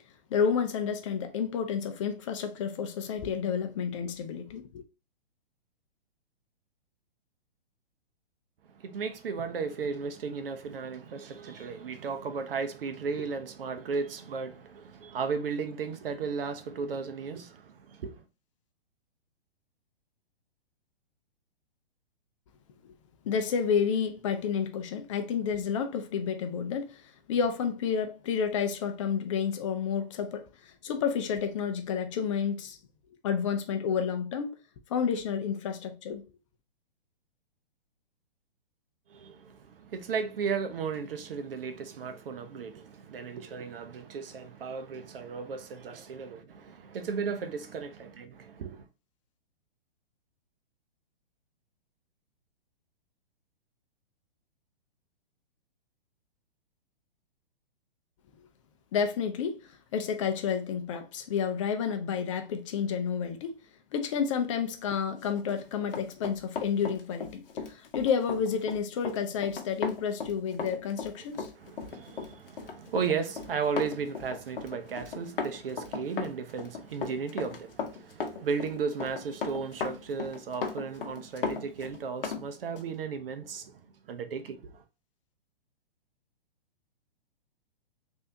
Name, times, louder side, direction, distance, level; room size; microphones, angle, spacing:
voice 1, 0.3-4.8 23.2-32.8 33.2-34.6 34.9-36.2 58.9-63.5 63.9-67.4 67.7-71.5, left 7 dB, 35° left, 0.4 m, -30 dB
voice 2, 8.6-18.2 39.1-48.8 71.3-84.8, right 5 dB, 70° right, 0.7 m, -35 dB
Run, 65.4-82.4 82.8-82.9, left 5 dB, 65° left, 0.8 m, -36 dB
3.3 x 2.7 x 2.7 m
hypercardioid pair, 130°, 30 cm